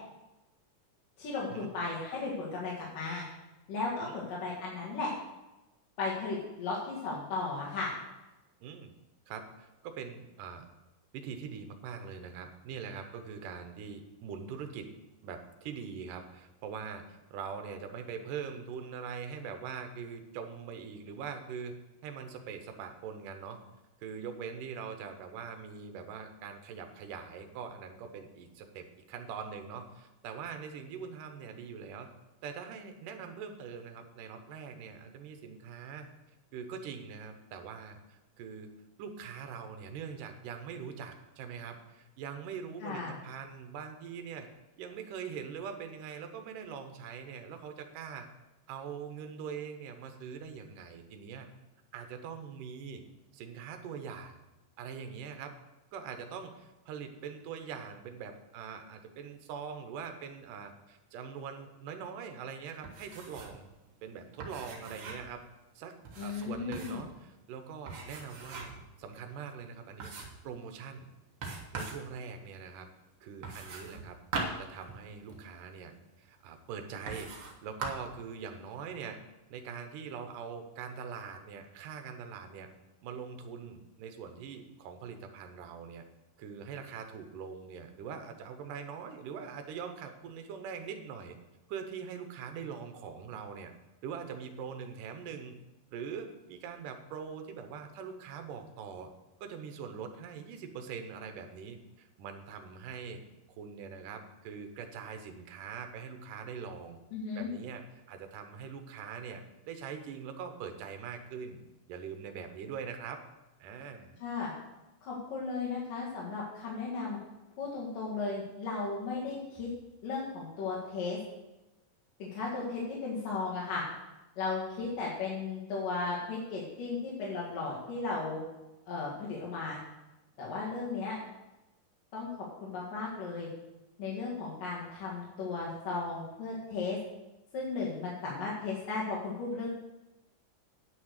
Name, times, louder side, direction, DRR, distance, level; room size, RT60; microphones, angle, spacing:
voice 1, 1.2-3.2 3.7-5.1 6.0-7.9 42.8-43.1 66.2-67.0 107.1-107.5 114.2-114.5 115.0-117.2 117.6-119.7 120.0-121.2 122.2-123.8 124.4-128.4 128.9-129.8 130.4-131.2 132.1-133.5 134.0-137.0 137.5-139.7, left 4 dB, 75° left, -7 dB, 3.5 m, -35 dB
voice 2, 8.6-8.9 9.3-10.7 11.1-14.9 15.2-21.7 22.0-23.6 24.0-32.1 32.4-36.1 36.5-38.7 39.0-44.5 44.8-48.3 48.7-51.5 51.9-53.0 53.3-54.4 54.8-55.6 55.9-63.7 64.0-65.4 65.8-70.1 70.4-71.1 71.7-72.9 73.2-77.3 77.6-79.2 79.5-82.7 83.0-86.0 86.4-91.4 91.7-93.7 94.0-95.6 95.9-99.1 99.4-103.2 103.5-107.0 107.4-111.6 111.9-113.2 113.6-114.1, right 6 dB, 75° right, 6 dB, 2.5 m, -43 dB
sound 1, 62.8-63.6 63.9-64.0 64.4-65.4 66.0-67.1 67.9-68.9 69.3-69.4 70.0-70.5 71.4-72.1 73.4-75.4 76.2-76.3 77.1-77.6 77.8-78.2, right 3 dB, 50° right, 1.9 m, -41 dB
10.0 x 6.2 x 6.5 m, 1.0 s
omnidirectional pair, 3.9 m